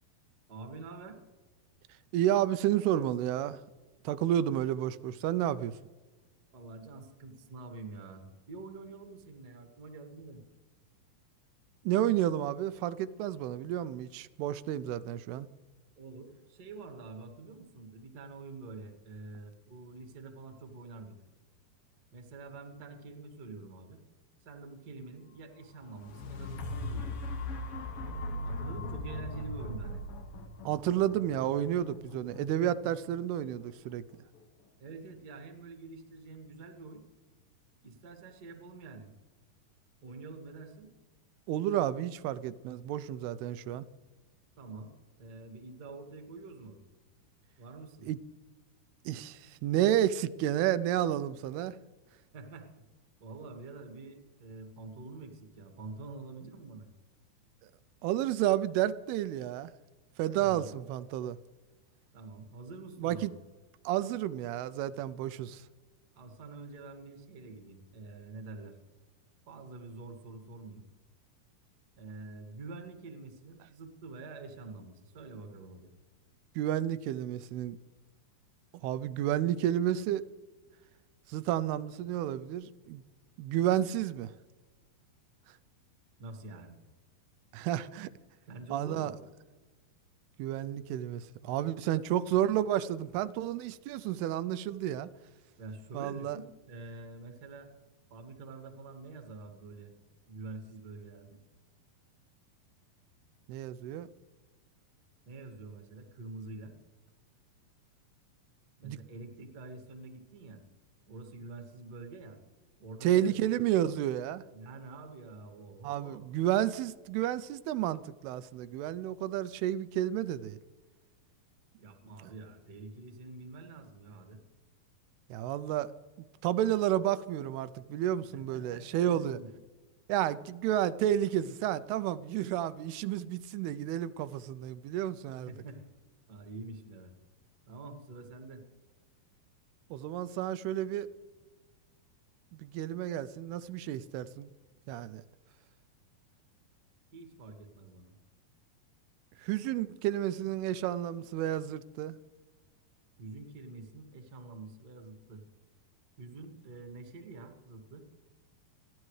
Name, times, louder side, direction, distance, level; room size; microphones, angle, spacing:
voice 1, 0.5-1.2 6.5-10.4 16.0-21.1 22.1-24.0 24.4-27.2 28.4-30.0 34.8-37.0 37.8-39.1 40.0-40.9 44.6-46.8 47.6-48.1 52.3-52.9 53.2-56.9 60.4-60.7 62.1-63.3 66.1-68.8 69.5-70.8 72.0-75.9 86.2-86.8 88.5-89.2 95.6-97.7 98.1-99.9 100.3-101.4 105.2-106.8 108.8-110.6 111.1-112.4 112.8-113.5 114.5-116.2 121.8-124.4 128.3-129.5 135.5-135.8 136.3-137.1 137.7-138.6 147.1-148.1 153.2-155.4 156.2-158.1, right 3 dB, 40° right, 1.4 m, -46 dB
voice 2, 2.1-3.6 4.1-5.7 11.9-15.5 30.7-34.0 41.5-43.9 48.0-48.2 49.1-51.8 58.0-59.7 60.2-61.4 63.0-63.3 63.9-65.6 76.6-77.8 78.8-80.2 81.3-83.0 83.4-84.3 87.5-88.1 88.7-89.2 90.4-95.1 95.9-96.4 103.5-104.1 108.8-109.0 113.0-114.4 115.8-120.6 125.3-125.9 126.4-129.4 130.1-135.5 139.9-141.1 142.5-144.5 144.9-145.2 149.4-152.2, right 12 dB, 90° right, 2.6 m, -31 dB
sound 1, 25.8-33.9 34.4-34.5, left 1 dB, 70° left, 1.3 m, -39 dB
28.5 x 11.0 x 3.2 m
omnidirectional pair, 4.5 m